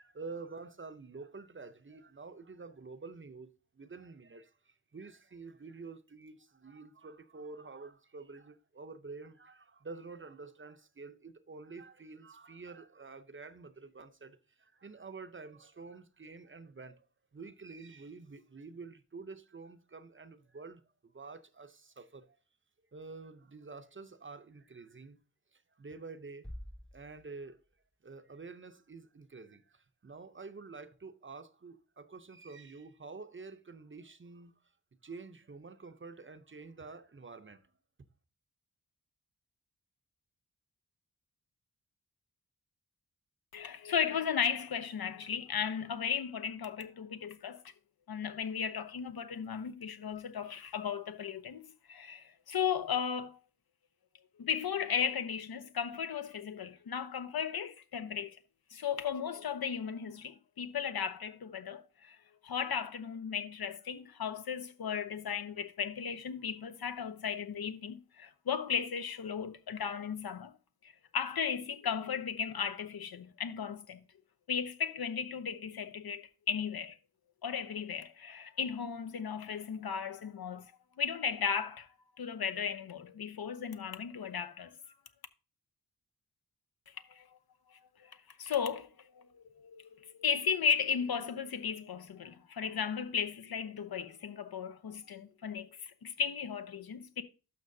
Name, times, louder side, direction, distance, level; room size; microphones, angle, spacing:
voice 1, 0.0-3.5 3.7-17.1 17.3-22.4 22.9-25.2 25.5-26.5 26.9-27.6 28.0-34.5 35.0-37.7, right 4 dB, 35° right, 0.6 m, -48 dB
Bass drum, 26.4-28.1, equal, 5° left, 0.4 m, -49 dB
voice 2, 43.5-47.7 48.1-51.6 51.9-53.4 54.4-58.4 58.7-62.2 62.4-70.5 70.8-74.0 74.5-77.0 77.4-80.7 81.0-81.9 82.2-84.8 86.9-87.4 87.7-97.2, left 7 dB, 75° left, 0.7 m, -36 dB
12.0 x 6.1 x 2.6 m
wide cardioid pair, 105°, 37 cm